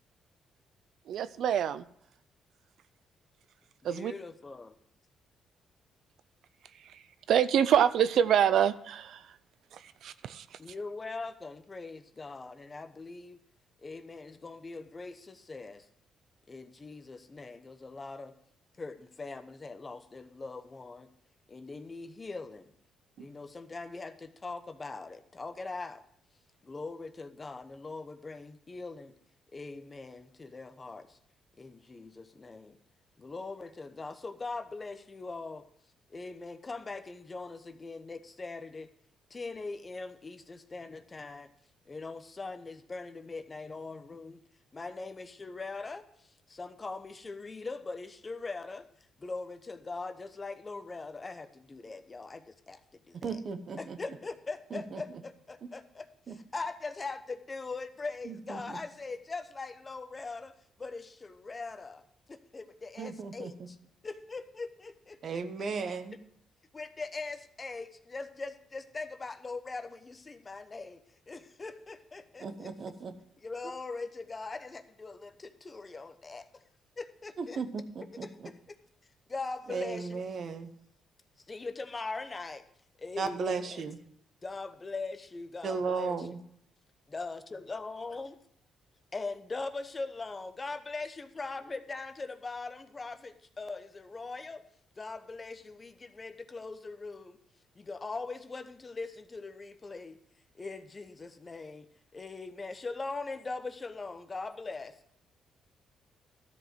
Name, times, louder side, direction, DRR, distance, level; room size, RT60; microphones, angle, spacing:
voice 1, 1.1-1.8 3.8-4.1 7.3-9.2 10.0-10.4, right 9 dB, 70° right, 14 dB, 0.5 m, -25 dB
voice 2, 3.8-4.8 10.6-13.4 13.8-15.9 16.5-18.3 18.8-21.1 21.5-22.7 23.2-26.0 26.6-29.1 29.5-31.2 31.6-32.8 33.2-35.6 36.1-38.9 39.3-41.5 41.9-44.4 44.7-48.9 49.2-53.4 53.8-63.8 64.0-65.4 66.7-71.0 71.3-72.7 73.4-76.6 77.0-77.6 78.2-78.8 79.3-80.2 81.5-82.6 83.0-83.8 84.4-86.3 87.1-88.4 89.1-94.6 95.0-97.4 97.8-100.2 100.6-104.9, left 3 dB, 30° left, 9 dB, 0.9 m, -41 dB
voice 3, 53.2-54.0 54.7-55.0 56.3-56.4 58.2-58.8 63.0-63.7 65.2-66.2 72.4-73.1 77.4-78.5 79.7-80.7 83.2-84.0 85.6-86.4, right 4 dB, 55° right, 9 dB, 1.1 m, -35 dB
13.0 x 5.0 x 7.7 m, 0.69 s
cardioid pair, 90°, 0 cm